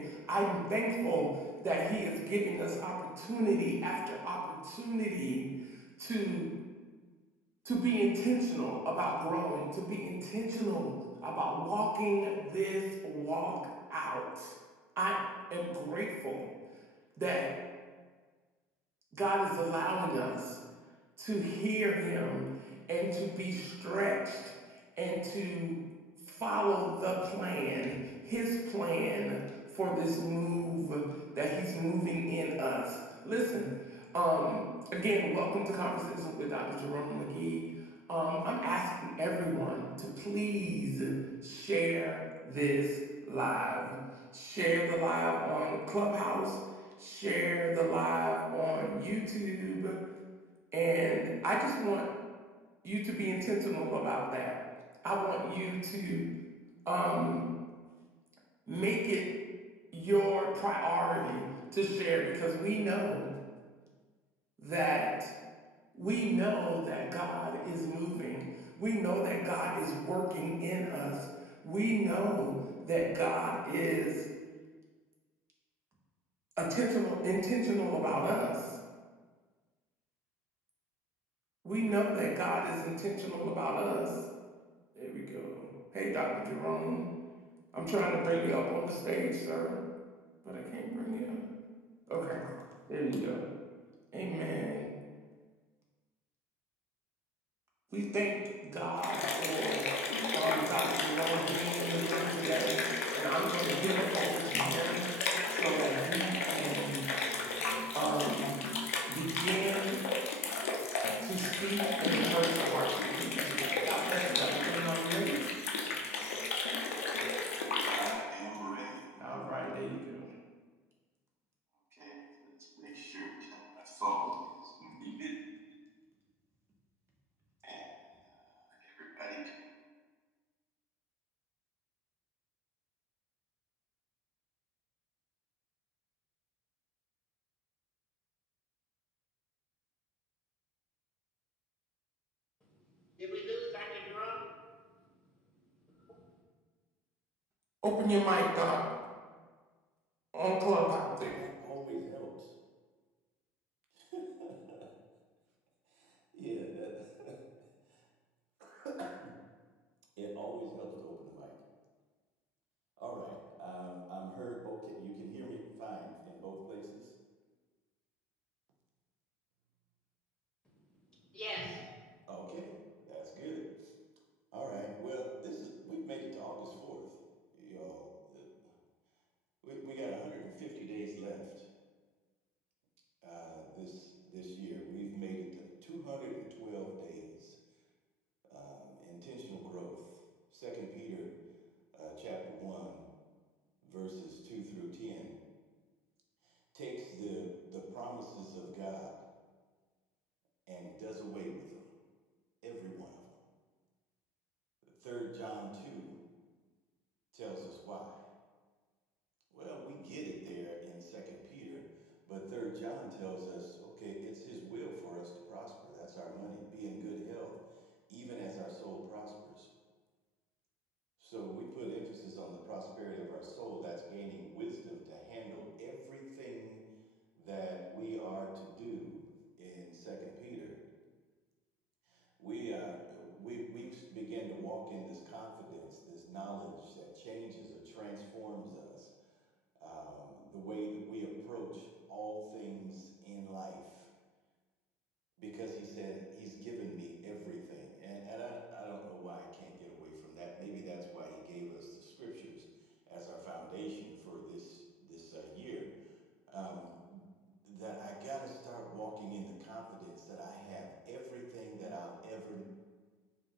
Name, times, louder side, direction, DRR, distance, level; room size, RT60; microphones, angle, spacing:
voice 1, 0.0-6.5 7.6-13.6 13.9-14.5 15.0-15.2 15.5-16.5 17.2-17.5 19.1-20.6 21.2-25.8 26.3-41.2 41.4-46.6 47.0-50.0 50.7-52.1 52.8-54.6 55.0-56.3 56.9-57.5 58.7-59.3 59.9-63.4 64.6-65.3 65.9-74.2 76.6-78.8 81.6-84.2 85.0-87.1 87.7-89.8 90.4-91.5 92.1-92.5 92.9-93.5 94.1-94.9 97.9-99.9 100.3-102.9 103.1-105.1 105.5-107.0 107.9-108.6 109.1-110.0 111.2-115.4 117.9-120.3 122.0-122.2 122.8-124.3 124.6-125.3 127.6-127.9 129.0-129.5 147.8-148.8 150.3-151.3, right 1 dB, 35° right, -2 dB, 0.8 m, -34 dB
sound 1, 99.0-118.1, left 3 dB, 90° left, 0.4 m, -34 dB
voice 2, 143.2-144.6 145.9-146.3 171.3-172.0, equal, 10° left, -5 dB, 1.5 m, -42 dB
voice 3, 151.1-152.6 153.9-154.9 155.9-157.4 157.9-158.1 158.6-159.4 160.2-161.5 163.0-167.1 171.5-171.8 172.3-174.0 174.5-177.2 177.5-178.7 179.6-181.7 183.2-187.6 188.5-190.2 190.5-191.3 191.9-193.0 193.8-195.4 196.4-199.3 200.7-201.9 202.6-203.3 205.0-206.2 207.3-208.3 209.5-219.7 221.2-226.8 227.4-229.3 229.6-230.8 232.1-239.1 239.8-244.1 245.4-256.2 256.5-257.3 257.6-262.6, right 3 dB, 75° right, 0 dB, 0.5 m, -46 dB
4.7 x 2.5 x 2.8 m, 1.4 s
hypercardioid pair, 70°, 7 cm